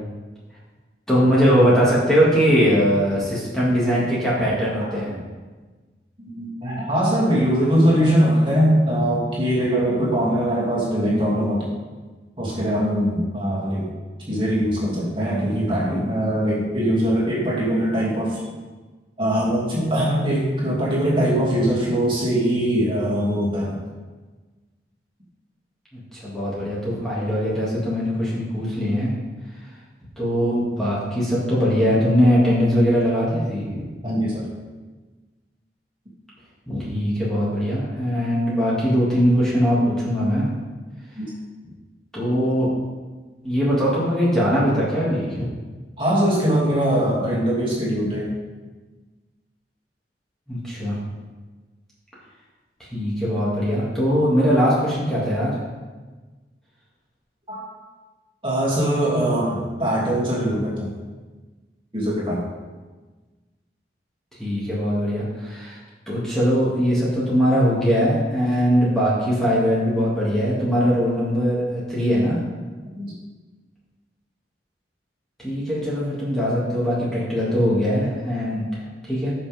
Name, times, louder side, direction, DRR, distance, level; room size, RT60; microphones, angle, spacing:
voice 1, 1.1-5.2 25.9-29.1 30.2-33.9 36.7-40.5 42.1-42.7 43.4-45.5 50.5-51.0 52.9-55.6 64.4-65.8 66.1-72.4 75.4-78.6 79.0-79.3, equal, 5° left, -9 dB, 2.3 m, -21 dB
voice 2, 6.2-11.7 12.4-13.9 14.3-18.4 19.2-23.8 34.0-34.5 41.2-41.3 46.0-48.3 57.5-57.6 58.4-60.9 61.9-62.4 73.0-73.1, equal, 30° right, -6 dB, 2.6 m, -21 dB
16.0 x 6.0 x 3.6 m, 1.3 s
head